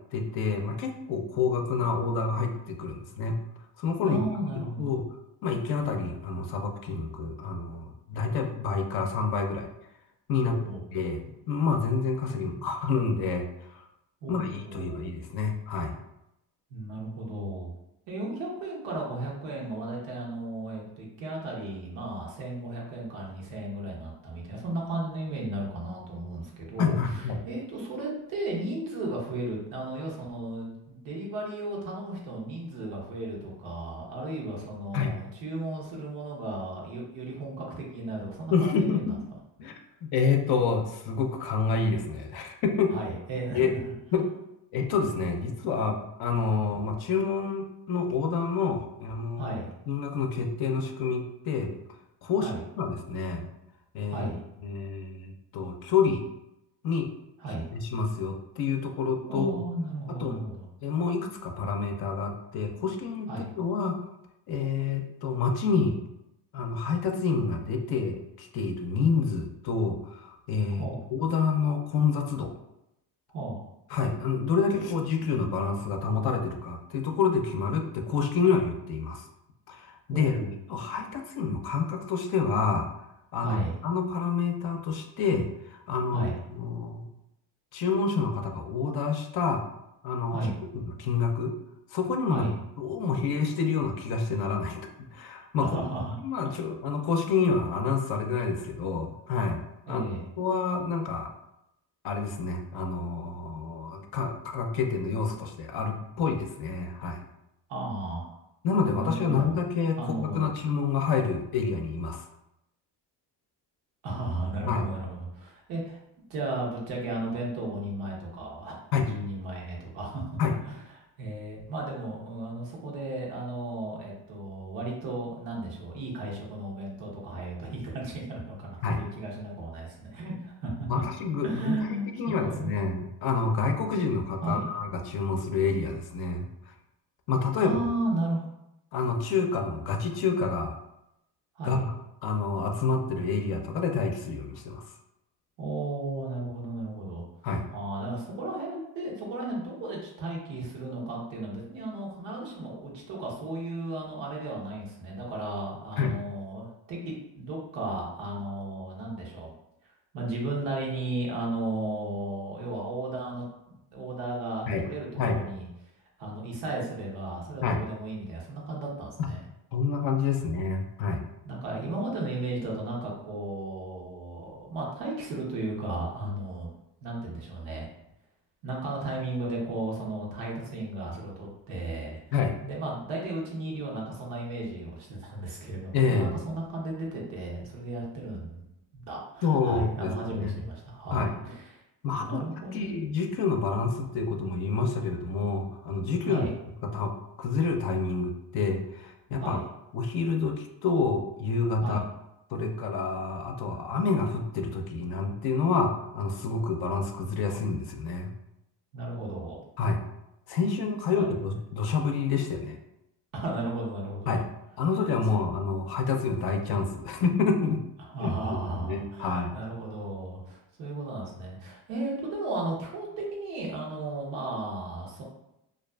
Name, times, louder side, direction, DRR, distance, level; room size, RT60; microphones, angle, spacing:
voice 1, 0.1-3.4 3.8-4.2 4.8-5.0 5.4-9.7 10.3-10.6 10.9-13.9 14.3-16.0 26.8-27.4 34.9-35.1 38.5-39.0 39.6-43.0 43.5-43.7 44.1-44.3 44.7-49.5 49.9-51.7 52.2-52.5 52.8-53.5 53.9-54.3 54.6-56.2 56.8-57.1 57.7-59.6 60.1-60.4 60.8-64.0 64.5-66.0 66.5-72.5 73.9-79.2 79.7-80.4 80.7-82.9 83.3-83.6 83.8-87.1 87.7-89.6 90.0-90.5 90.7-91.5 91.9-92.5 92.8-95.8 96.2-99.6 99.9-100.1 100.4-101.3 102.0-107.2 108.6-112.2 114.6-114.9 118.9-119.1 120.4-120.5 128.8-129.0 130.9-131.7 132.2-136.5 137.3-137.8 138.9-140.7 141.6-141.9 142.2-144.8 147.4-147.6 156.0-156.1 164.7-164.9 165.2-165.4 167.6-167.8 169.2-169.3 169.7-171.2 182.3-182.5 185.9-186.4 189.4-190.6 191.1-191.3 192.0-192.4 192.7-196.4 196.9-197.1 197.4-199.6 199.9-202.0 202.5-208.3 209.8-210.0 210.5-212.8 214.3-214.5 214.8-217.8 218.2-218.3 218.8-219.5, left 5 dB, 55° left, 4 dB, 0.5 m, -28 dB
voice 2, 4.0-4.9 10.4-10.8 12.3-12.6 14.2-15.1 16.7-17.7 18.1-39.2 42.9-43.8 49.4-49.7 52.4-52.6 54.1-54.4 57.4-57.7 59.3-60.7 63.3-63.5 70.7-71.1 73.3-73.6 80.1-80.5 83.4-83.7 86.1-86.4 90.3-90.6 92.3-92.5 95.6-96.2 96.4-96.5 99.9-100.2 107.7-108.3 108.9-109.5 110.0-110.5 114.0-116.0 116.3-118.8 119.0-120.2 120.7-120.8 121.2-130.9 131.4-132.7 134.4-134.7 137.6-138.4 141.6-141.8 145.6-147.2 147.7-159.5 160.1-163.4 163.9-165.7 166.2-169.4 171.4-176.7 177.0-177.9 178.6-182.2 182.6-188.6 188.9-191.8 192.1-192.8 196.2-196.5 199.4-199.6 201.8-202.0 208.9-209.6 211.1-211.3 213.3-214.3 215.3-215.4 218.0-225.2, right 2 dB, 80° right, -2 dB, 0.9 m, -35 dB
2.5 x 2.3 x 2.2 m, 0.85 s
cardioid pair, 85°, 44 cm